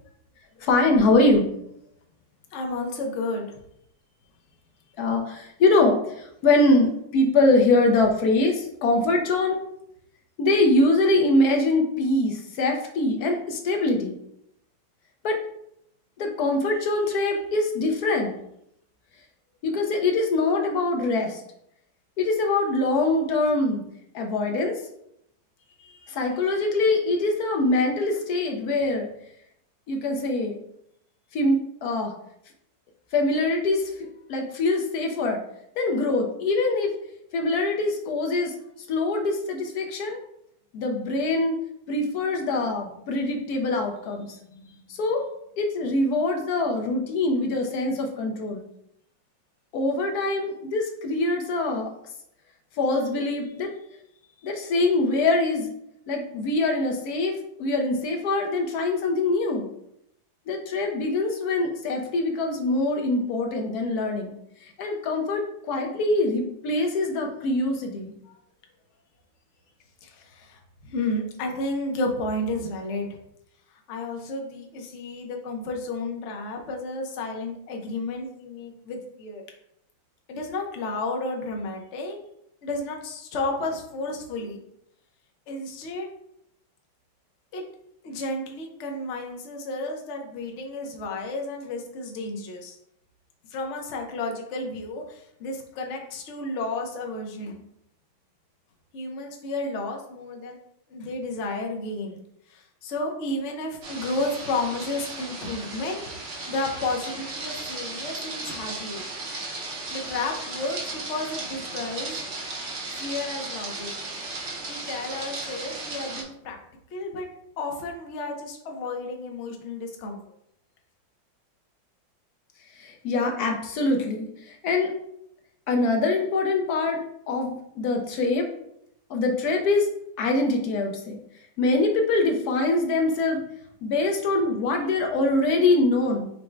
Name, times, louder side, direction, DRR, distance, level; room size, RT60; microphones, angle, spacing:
voice 1, 0.6-1.5 5.0-9.6 10.4-14.1 15.2-15.4 16.2-18.3 19.6-21.4 22.2-23.8 24.1-24.8 25.9-29.1 29.9-30.6 31.3-32.1 33.1-35.4 35.8-36.9 37.3-38.5 38.9-40.2 40.7-41.6 41.9-44.4 44.9-45.2 45.6-48.6 49.7-51.9 52.8-53.7 54.4-55.7 56.1-59.7 60.5-64.3 64.6-68.2 122.8-124.9 125.7-128.5 129.1-129.9 130.2-131.2 131.6-133.4 133.8-136.3, left 2 dB, 70° left, 2 dB, 0.9 m, -23 dB
voice 2, 2.5-3.5 70.0-73.2 73.9-79.4 80.3-82.2 82.6-84.6 85.5-86.1 87.5-87.6 88.0-92.8 93.5-97.6 98.9-100.6 100.9-102.2 102.5-106.0 106.5-109.0 109.9-112.2 113.0-113.9 114.7-116.6 116.9-117.3 117.6-120.2, left 2 dB, 85° left, 2 dB, 0.6 m, -32 dB
sound 1, 103.8-116.2, right 2 dB, 55° right, 0.8 m, -35 dB
4.8 x 2.1 x 4.4 m, 0.75 s
omnidirectional pair, 2.2 m